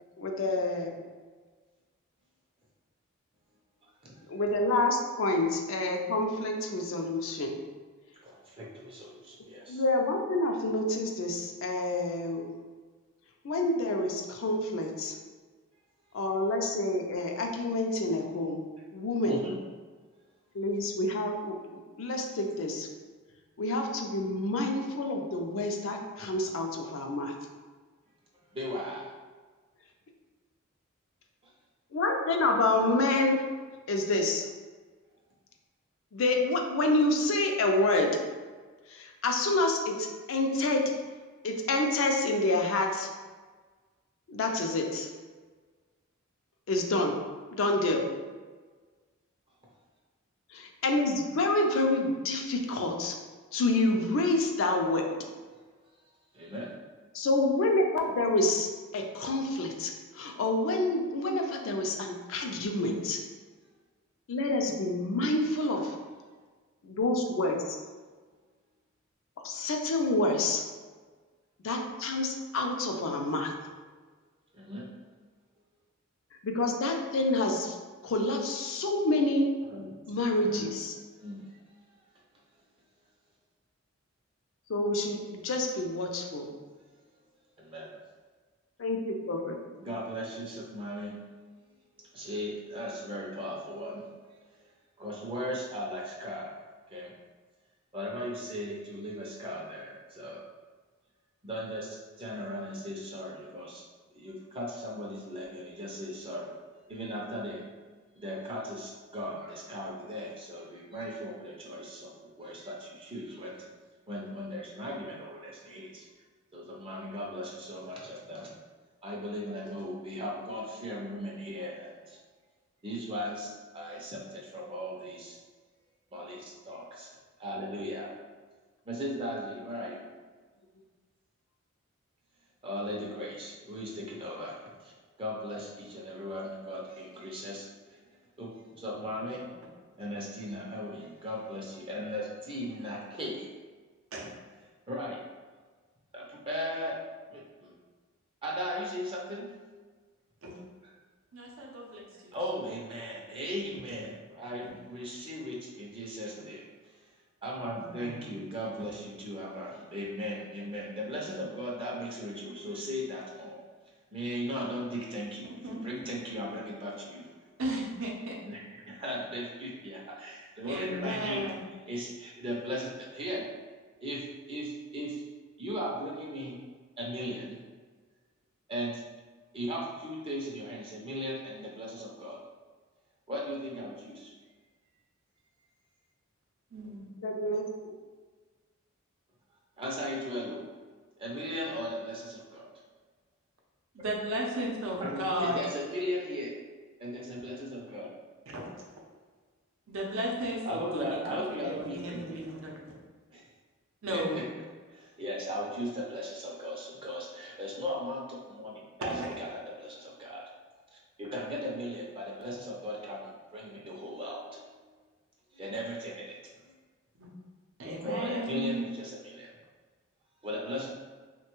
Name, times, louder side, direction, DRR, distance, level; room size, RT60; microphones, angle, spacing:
voice 1, 0.2-1.0 4.3-7.6 9.7-12.5 13.4-15.2 16.1-18.6 18.9-19.4 20.5-21.6 22.0-22.9 23.6-27.3 31.9-33.4 33.9-34.5 36.1-38.2 38.9-41.0 41.4-43.1 44.3-45.1 46.7-47.2 47.5-48.1 50.5-53.2 53.5-55.1 57.1-63.2 64.3-65.9 66.8-67.6 69.4-70.6 71.6-73.5 76.4-77.8 78.0-79.5 80.1-80.9 84.7-86.5 88.8-89.6 187.2-187.6, left 2 dB, 70° left, 3 dB, 0.4 m, -28 dB
voice 2, 8.2-9.8 19.2-19.5 28.5-29.1 56.3-56.7 74.5-74.8 79.7-80.0 80.4-80.7 81.2-81.6 87.6-88.0 89.8-91.4 92.0-94.1 95.0-96.5 96.9-97.1 97.9-100.4 101.4-103.8 104.1-106.5 106.9-107.6 108.2-113.6 114.1-116.1 116.5-118.5 119.0-122.2 122.8-125.4 126.1-128.1 128.9-130.1 132.6-134.9 135.2-138.0 138.4-139.4 140.0-143.6 144.9-145.2 146.1-147.0 147.3-147.7 148.4-149.5 150.8-150.9 152.3-156.7 156.9-157.0 157.4-163.6 164.1-167.3 168.5-171.4 171.9-173.5 174.0-175.2 175.6-176.6 177.0-177.6 178.7-179.0 179.5-182.4 183.3-184.3 189.8-190.7 191.2-192.6 195.0-196.5 197.0-198.1 200.6-202.4 203.3-203.4 204.1-204.4 204.9-210.4 210.9-214.4 215.5-216.4 216.6-216.7 217.8-219.5 220.4-220.9, equal, 25° right, -3 dB, 0.5 m, -37 dB
voice 3, 151.3-152.3 153.9-154.0 154.6-154.7 157.8-158.3 165.4-166.0 167.6-168.4 170.6-171.6 186.7-187.1 194.0-195.6 198.5-198.7 199.9-202.7 204.0-204.4 209.1-209.3 217.2-217.3 217.8-218.8, right 1 dB, 80° right, -1 dB, 0.6 m, -35 dB
3.1 x 2.2 x 2.9 m, 1.4 s
head